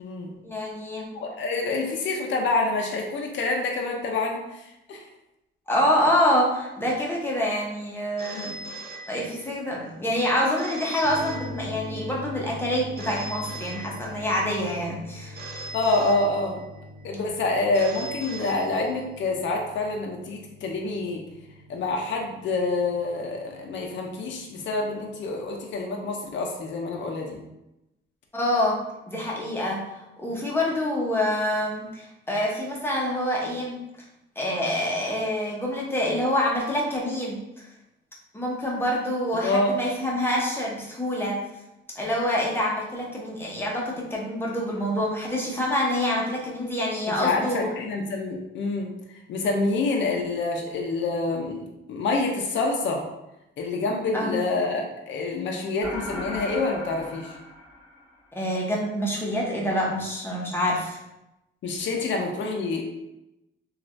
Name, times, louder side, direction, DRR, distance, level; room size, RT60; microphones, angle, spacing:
voice 1, 0.4-1.1 5.7-8.5 9.1-15.4 28.3-28.8 29.1-29.8 30.2-33.8 34.4-37.4 38.3-41.4 42.0-47.7 54.1-54.3 58.3-61.0, left 1 dB, 10° left, -3 dB, 0.8 m, -26 dB
voice 2, 1.1-5.0 8.3-8.5 15.7-16.6 17.0-21.2 21.7-27.4 39.4-39.8 47.1-48.9 49.3-51.6 51.9-53.0 53.6-57.3 61.6-62.8, left 3 dB, 65° left, 1 dB, 0.5 m, -27 dB
Telephone, 8.2-9.7 10.6-12.1 13.0-14.5 15.3-16.8 17.7-19.2, right 2 dB, 50° right, 0.5 m, -40 dB
sound 1, 11.0-25.6, left 1 dB, 85° right, 0.7 m, -43 dB
sound 2, 55.8-58.4, left 1 dB, 20° right, 1.5 m, -37 dB
3.1 x 2.3 x 2.6 m, 0.91 s
cardioid pair, 100°, 21 cm